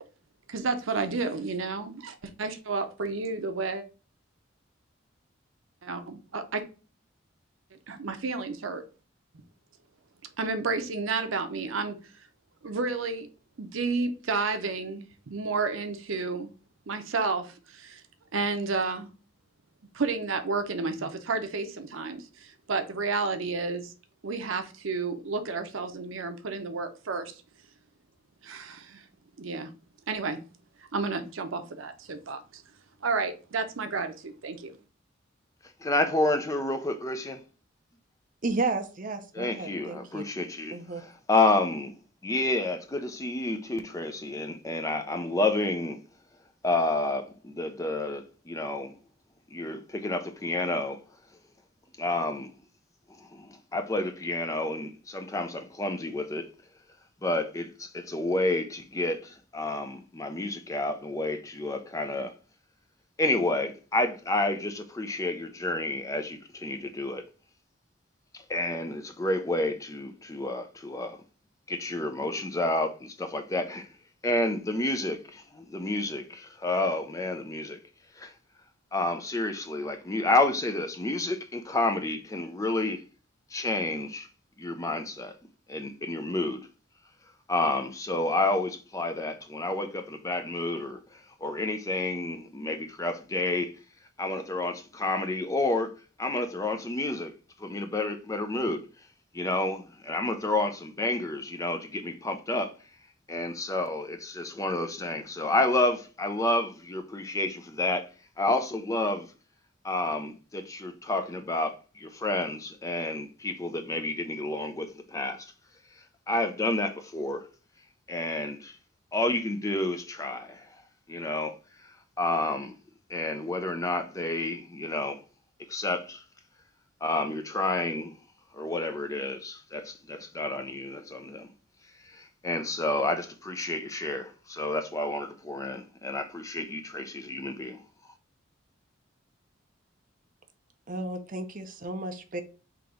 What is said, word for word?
Because that's what I do, you know? If I show up for you the way, you know, I, I my feelings hurt. I'm embracing that about me. I'm really deep diving more into myself and uh, putting that work into myself. It's hard to face sometimes, but the reality is we have to look at ourselves in the mirror and put in the work first. Yeah. Anyway, I'm going to jump off of that soapbox. All right. That's my gratitude. Thank you. Can I pour into it real quick, Gracian? Yes, yes. Thank ahead. you. Thank I appreciate you. you. Mm-hmm. Um, yeah, it's good to see you too, Tracy. And and I, I'm loving uh, the the you know you're picking up the piano. Um, I play the piano, and sometimes I'm clumsy with it, but it's it's a way to get um, my music out and a way to uh, kind of. Anyway, I I just appreciate your journey as you continue to do it. And it's a great way to to uh, to uh, get your emotions out and stuff like that. And the music, the music, oh man, the music. Um, seriously, like mu- I always say this: music and comedy can really change your mindset and, and your mood. Um, so I always apply that to when I wake up in a bad mood or or anything, maybe throughout the day. I'm gonna throw on some comedy, or I'm gonna throw on some music. Put me in a better better mood, you know, and I'm gonna throw on some bangers, you know, to get me pumped up. And so it's just one of those things. So I love I love your appreciation for that. I also love um, that you're talking about your friends and people that maybe you didn't get along with in the past. I've done that before, and all you can do is try, you know, um, and whether or not they, you know, accept Um, you're trying or whatever it is, that's that's not on you, that's on them. And so I just appreciate your share. So that's why I wanted to pour in. And I appreciate you, Tracy, as a human being. Oh, thank you so much, babe.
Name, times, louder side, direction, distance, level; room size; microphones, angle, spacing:
voice 1, 0.5-3.8 5.8-6.6 7.9-8.8 10.4-12.0 12.6-13.3 13.6-16.5 16.9-18.0 18.3-19.1 19.9-23.9 24.2-27.4 28.4-29.0 29.4-29.7 30.1-30.4 30.9-32.6 33.0-34.8, right 4 dB, 85° right, 0.7 m, -31 dB
voice 2, 35.8-37.4 39.3-41.9 42.2-46.0 46.6-49.0 49.5-51.0 52.0-52.5 53.2-56.5 57.2-62.3 63.2-67.2 68.3-71.2 71.7-73.9 74.2-77.8 78.2-78.3 78.9-83.0 83.5-84.3 84.6-85.4 85.7-86.7 87.5-93.7 94.2-97.3 97.6-98.9 99.3-102.7 103.3-108.1 108.4-109.3 109.8-115.5 116.3-117.5 118.1-118.8 119.1-120.7 121.1-121.5 121.8-122.7 123.1-125.2 125.7-126.2 127.0-128.1 128.5-131.5 132.0-137.8, left 2 dB, 15° left, 0.4 m, -30 dB
voice 3, 38.4-40.2 40.7-41.0 140.9-142.4, right 3 dB, 45° right, 0.7 m, -32 dB
3.9 x 2.9 x 4.8 m
head